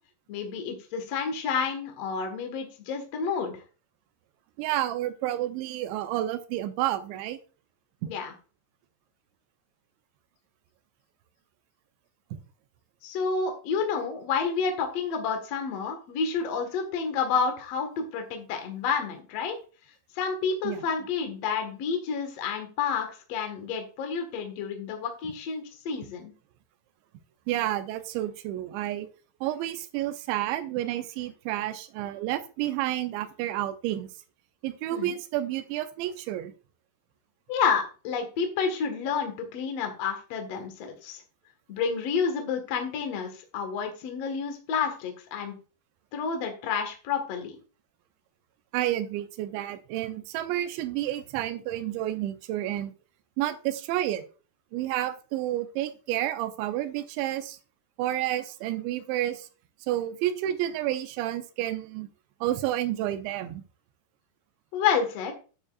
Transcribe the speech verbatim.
Maybe it's the sunshine, or maybe it's just the mood. Yeah, or probably uh, all of the above, right? Yeah. So, you know, while we are talking about summer, we should also think about how to protect the environment, right? Some people Yeah. forget that beaches and parks can get polluted during the vacation season. Yeah, that's so true. I always feel sad when I see trash uh, left behind after outings. It Hmm. ruins the beauty of nature. Yeah, like people should learn to clean up after themselves. Bring reusable containers, avoid single use plastics, and throw the trash properly. I agree to that. And summer should be a time to enjoy nature and not destroy it. We have to take care of our beaches, forests, and rivers so future generations can also enjoy them. Well said.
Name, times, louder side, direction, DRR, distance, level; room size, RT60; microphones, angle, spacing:
voice 1, 0.3-3.6 8.1-8.3 13.0-19.5 20.2-26.3 34.9-35.1 37.5-41.2 41.7-45.5 46.1-47.6 64.7-65.3, left 6 dB, 55° left, 4 dB, 1.8 m, -29 dB
voice 2, 4.6-7.4 8.0-8.1 20.6-20.8 27.5-29.1 29.4-34.1 34.6-36.5 48.7-52.9 53.4-54.2 54.7-57.6 58.0-59.5 59.9-62.1 62.4-63.6, right 13 dB, 85° right, 9 dB, 3.1 m, -30 dB
9.8 x 9.4 x 2.5 m, 0.35 s
omnidirectional pair, 5.2 m